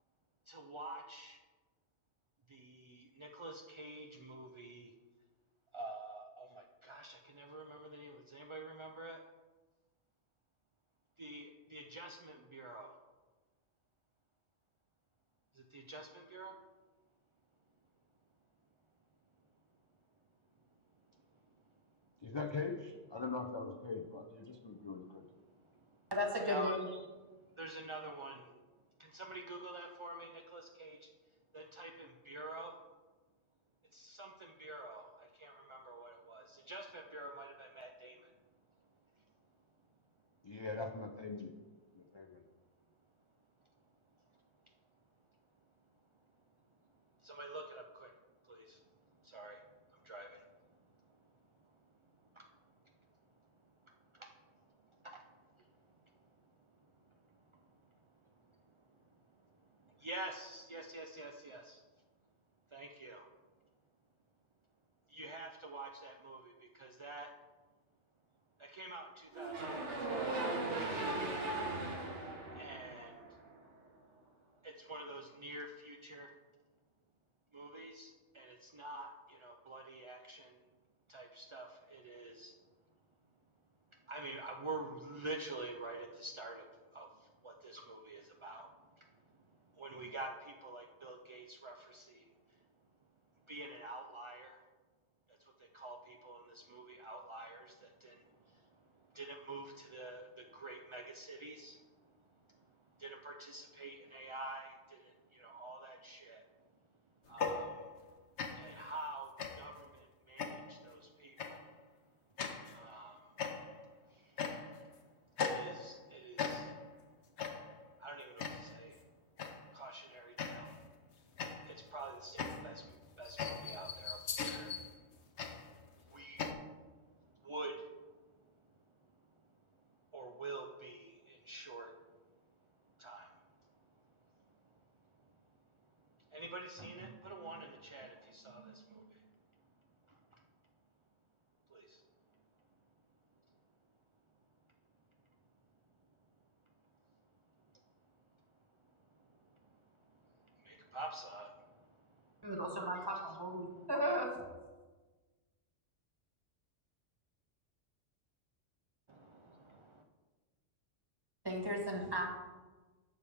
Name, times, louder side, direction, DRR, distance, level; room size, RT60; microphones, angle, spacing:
voice 1, 0.5-1.4 2.5-4.9 5.7-9.2 11.2-13.0 15.5-16.7 21.1-21.4 23.5-23.6 24.5-26.1 26.4-26.8 27.2-28.7 29.0-31.1 31.5-32.7 33.9-38.3 39.2-39.3 44.3-44.7 46.7-46.8 47.2-48.1 48.4-57.9 59.9-61.8 62.7-63.3 65.1-67.3 68.6-73.4 74.6-76.4 77.5-80.6 81.1-82.5 84.0-92.7 93.4-94.7 95.3-106.6 107.2-107.9 108.5-111.7 112.7-117.1 117.8-119.0 119.7-129.8 130.1-132.3 132.6-139.7 140.0-140.5 141.7-142.0 142.3-142.4 143.4-143.6 147.1-147.2 147.5-148.3 148.5-152.7 152.9-153.9 159.1-160.0, right 2 dB, 45° right, 2 dB, 0.4 m, -50 dB
voice 2, 22.2-25.2 40.4-41.5 41.9-42.4, left 4 dB, 40° left, 3 dB, 0.4 m, -42 dB
voice 3, 26.1-26.8 152.4-154.3 161.4-162.2, equal, 20° right, 0 dB, 1.4 m, -35 dB
sound 1, 69.3-73.5, right 2 dB, 70° right, 1.7 m, -38 dB
sound 2, 107.3-108.1 108.4-108.8 109.4-109.8 110.4-110.8 111.4-111.7 112.4-112.8 113.4-113.9 114.4-114.9 115.4-116.1 116.4-116.9 117.4-117.8 118.4-118.8 119.4-119.7 120.4-120.9 121.4-126.5, left 5 dB, 65° left, 1.1 m, -40 dB
11.0 x 6.9 x 3.5 m, 1.2 s
omnidirectional pair, 1.3 m